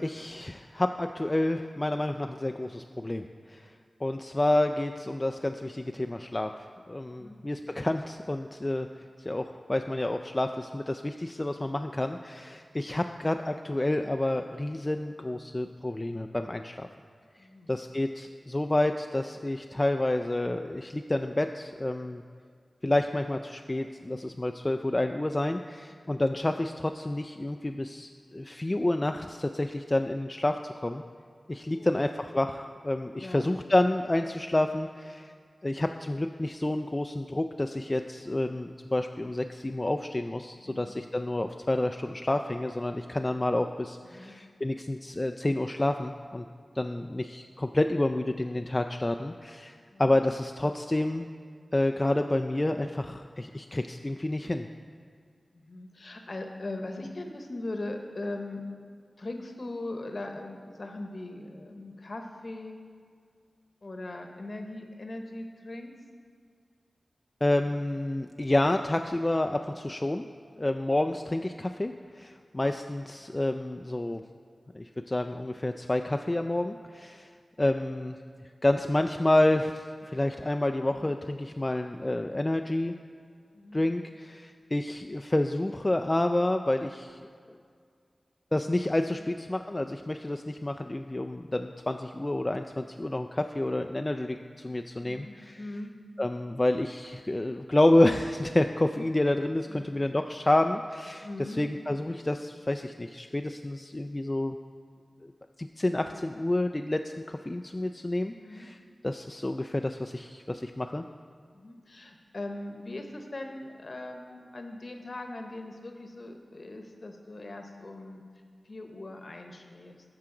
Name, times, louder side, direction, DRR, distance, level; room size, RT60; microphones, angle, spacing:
voice 1, 0.0-3.7 4.0-8.9 9.2-9.4 9.7-16.9 17.7-22.2 22.8-31.0 31.5-35.3 35.6-46.5 46.8-51.3 51.7-54.7 67.4-70.2 70.6-74.2 74.7-77.3 77.6-78.2 78.6-83.0 83.7-87.2 88.5-95.6 96.2-101.3 101.6-104.5 105.6-108.8 109.0-111.0, left 1 dB, 30° left, 6 dB, 0.3 m, -29 dB
voice 2, 7.1-7.4 17.4-17.7 31.7-32.0 33.2-33.5 40.6-40.8 44.0-44.4 49.9-50.2 55.5-58.6 59.2-62.8 63.8-65.9 67.6-67.8 83.5-83.8 89.1-89.3 95.0-95.9 99.7-99.9 101.2-101.6 106.1-106.4 108.4-108.7 111.5-120.0, left 2 dB, 55° left, 4 dB, 0.9 m, -40 dB
13.5 x 4.8 x 3.8 m, 2.1 s
cardioid pair, 45°, 0 cm